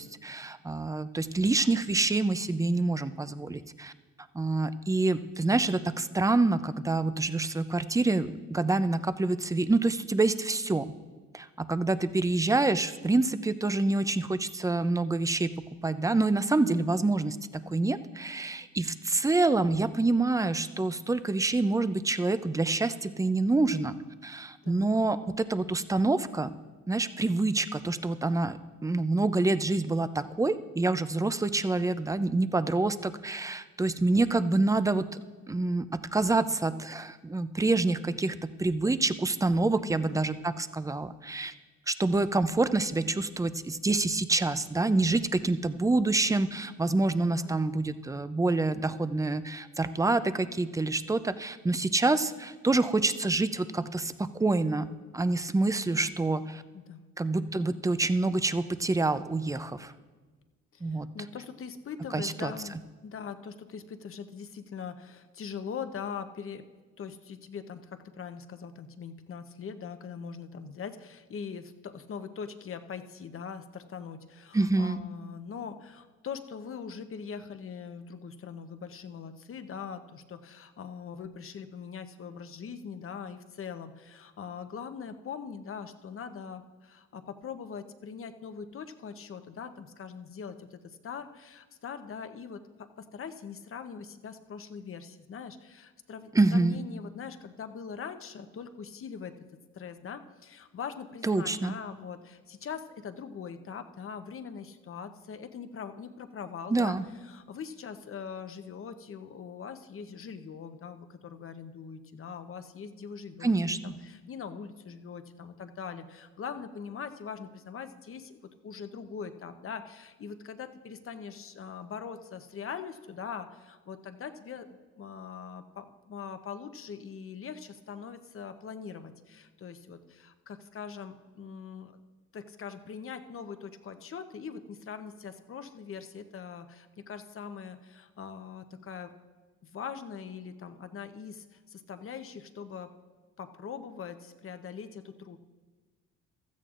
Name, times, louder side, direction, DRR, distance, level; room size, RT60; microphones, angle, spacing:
voice 1, 0.0-3.9 4.3-10.9 11.3-23.9 24.2-26.5 26.9-35.1 35.5-41.5 41.9-54.9 55.1-56.6 57.2-59.9 60.8-61.1 62.1-62.5 74.5-75.0 96.3-96.8 101.2-101.7 106.7-107.0 113.4-114.0, right 2 dB, 10° right, 12 dB, 0.5 m, -27 dB
voice 2, 16.6-16.9 24.6-24.9 39.8-40.2 47.3-47.5 56.7-57.0 60.7-66.6 67.0-99.3 99.7-107.0 107.2-118.4 118.6-131.9 132.3-139.1 139.6-142.9 143.4-145.4, left 6 dB, 45° left, 9 dB, 0.9 m, -42 dB
15.5 x 13.5 x 2.5 m, 1.4 s
cardioid pair, 90°, 30 cm